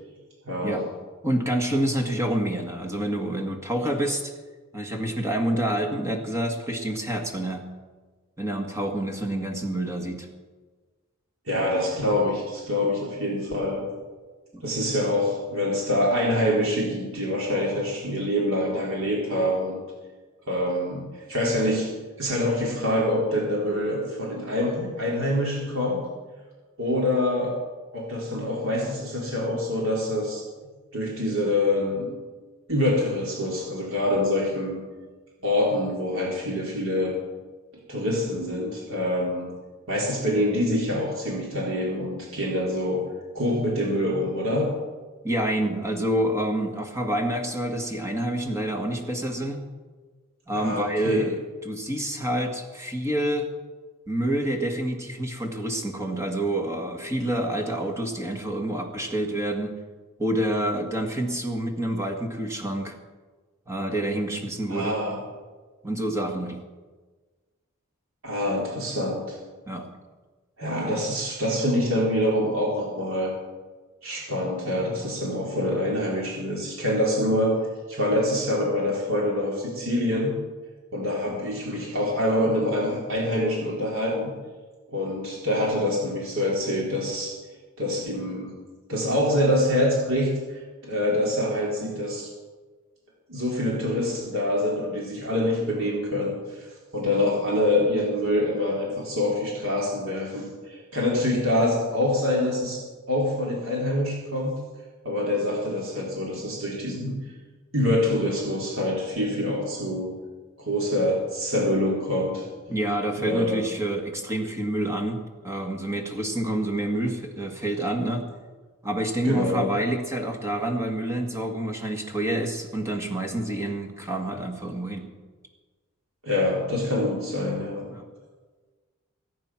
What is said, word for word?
Ja. Ja. Und ganz schlimm ist natürlich auch im Meer, ne? Also wenn du, wenn du Taucher bist, also ich habe mich mit einem unterhalten, der hat gesagt, es bricht ihm das Herz, wenn er, wenn er am Tauchen ist und den ganzen Müll da sieht. Ja, das glaube ich, das glaube ich auf jeden Fall. Das ist ja auch, wenn es da Einheimische gibt, die wahrscheinlich ja schon ihr Leben lang da gelebt haben. Und ähm, ich weiß ja nicht, ist halt auch die Frage, ob denn der Müll von den Ein Einheimischen kommt oder ob das dann auch, meistens ist das ja auch so, dass das durch diesen Übertourismus, also gerade in solchen Orten, wo halt viele, viele Touristen sind, ähm, meistens benehmen die sich ja auch ziemlich daneben und gehen dann so grob mit dem Müll um, oder? Jein, also ähm, auf Hawaii merkst du halt, dass die Einheimischen leider auch nicht besser sind, ähm, Ah, okay. weil du siehst halt viel Müll, der definitiv nicht von Touristen kommt. Also äh, viele alte Autos, die einfach irgendwo abgestellt werden. Oder dann findest du mitten im Wald einen Kühlschrank, äh, der da hingeschmissen wurde Ah, und so Sachen. ah, interessant. Ja. Ja, das ist, das finde ich dann wiederum auch nochmal spannend, ja, dass es dann auch von den Einheimischen ist. Ich kenne das nur, ich war letztes Jahr mit meiner Freundin auf Sizilien und da habe ich mich auch einmal mit einem Ein- Einheimischen unterhalten und der hatte das nämlich so erzählt, dass, dass ihm das auch sehr das Herz bricht, äh, dass er halt sieht, dass so viele Touristen da sind und die sich alle nicht benehmen können und dann auch alle ihren Müll immer einfach so auf die Straßen werfen. Kann natürlich da auch sein, dass es auch von den Einheimischen kommt, aber der sagte das halt so, dass es durch diesen Übertourismus halt viel, viel auch zu großer Zermüllung kommt. Ja, da fällt natürlich Ähm, äh, extrem viel Müll an. Äh, umso mehr Touristen kommen, umso mehr Müll f- äh, fällt an, ne? Aber ich denke mal, auf genau. Hawaii liegt es halt auch daran, weil Müllentsorgung wahrscheinlich teuer ist und dann schmeißen sie ihren Kram halt einfach irgendwo hin. Ja, das kann gut sein, ja. Ja.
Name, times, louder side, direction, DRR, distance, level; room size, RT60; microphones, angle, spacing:
voice 1, 0.5-0.8 11.5-13.8 14.6-19.8 20.5-21.9 22.2-26.0 26.8-27.5 27.9-30.4 30.9-32.1 32.7-34.8 35.4-37.1 37.9-39.5 39.9-43.0 43.3-44.7 50.5-51.3 64.7-65.2 68.2-69.4 70.6-73.3 74.0-77.5 77.9-80.3 80.9-84.3 84.9-87.3 87.8-88.5 88.9-90.3 90.8-92.3 93.3-96.6 96.9-102.8 103.1-104.5 105.0-107.2 107.7-110.1 110.6-112.4 113.2-113.6 119.2-119.7 126.2-127.8, left 1 dB, 70° right, -3 dB, 3.6 m, -25 dB
voice 2, 1.2-4.3 4.7-7.7 8.4-10.3 14.5-14.6 45.2-49.6 50.5-53.5 54.1-59.7 60.2-63.0 63.7-65.0 65.8-66.6 69.7-69.9 112.7-118.3 118.8-125.1 127.9-128.0, right 1 dB, 15° right, 3 dB, 1.9 m, -28 dB
22.5 x 9.9 x 6.0 m, 1.4 s
head